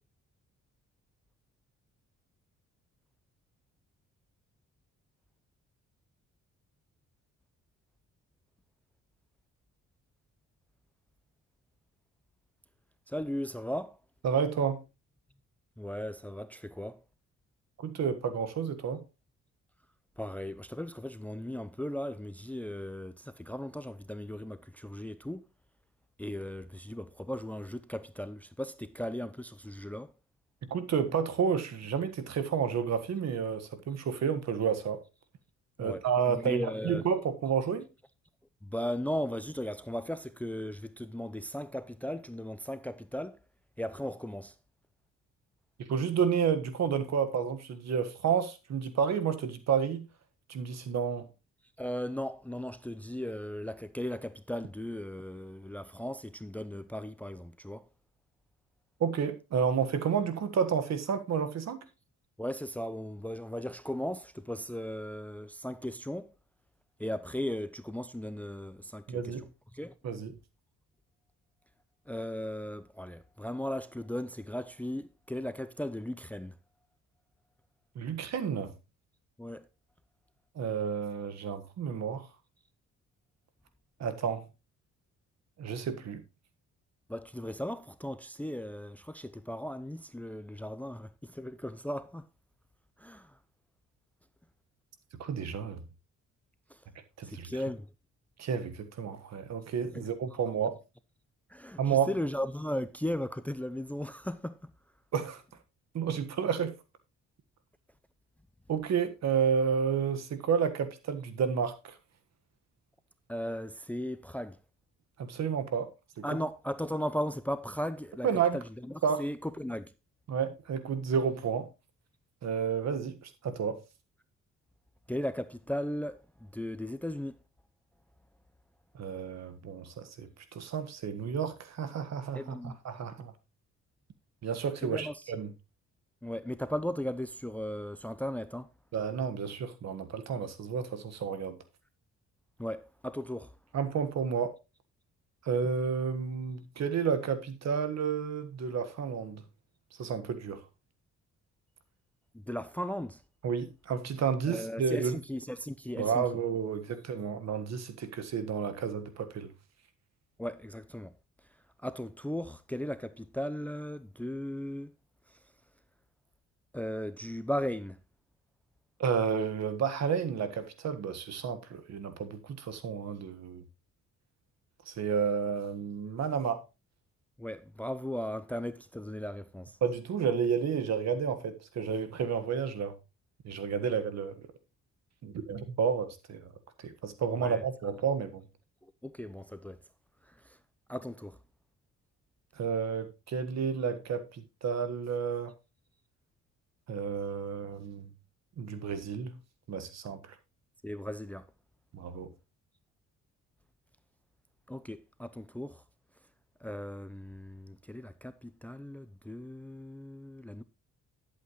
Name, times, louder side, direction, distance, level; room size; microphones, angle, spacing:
voice 1, 13.1-14.0 15.8-17.0 20.2-25.5 26.2-30.1 35.8-37.0 38.6-43.4 43.8-44.5 51.8-57.9 62.4-66.3 67.0-69.4 69.7-69.9 72.1-76.6 79.4-79.7 87.1-92.3 93.0-93.4 96.7-96.8 97.2-97.9 99.9-100.1 101.5-104.7 113.3-114.6 116.2-119.9 125.1-127.4 132.3-132.8 134.8-135.2 136.2-138.7 142.6-143.5 152.3-153.2 154.5-156.2 160.4-161.1 161.8-164.9 165.3-165.4 166.7-168.0 177.4-179.8 187.3-187.6 188.8-189.8 190.3-190.6 190.9-191.4 200.8-201.5 204.7-205.8 206.6-210.6, equal, 5° left, 0.6 m, -37 dB
voice 2, 14.2-14.8 17.8-19.0 30.7-35.0 35.8-37.8 45.9-50.1 50.5-51.3 59.0-61.8 69.1-69.5 70.0-70.3 77.9-78.7 80.5-82.3 84.0-84.4 85.6-86.2 95.2-95.8 97.2-97.5 98.4-100.8 101.8-102.1 105.1-105.4 105.9-106.7 108.7-111.9 115.2-115.9 116.2-116.3 118.2-118.6 119.0-119.2 120.3-121.7 122.4-123.8 128.9-133.3 134.4-135.5 138.9-141.6 143.7-144.5 145.4-149.4 150.0-150.6 153.4-155.2 156.0-159.5 169.0-173.6 174.9-176.6 179.8-183.0 183.4-184.3 185.2-186.5 186.8-188.4 192.6-195.5 196.9-198.1 198.6-199.4 199.7-200.2 201.9-202.3, right 7 dB, 60° right, 1.6 m, -31 dB
11.0 x 8.2 x 3.1 m
cardioid pair, 90°, 30 cm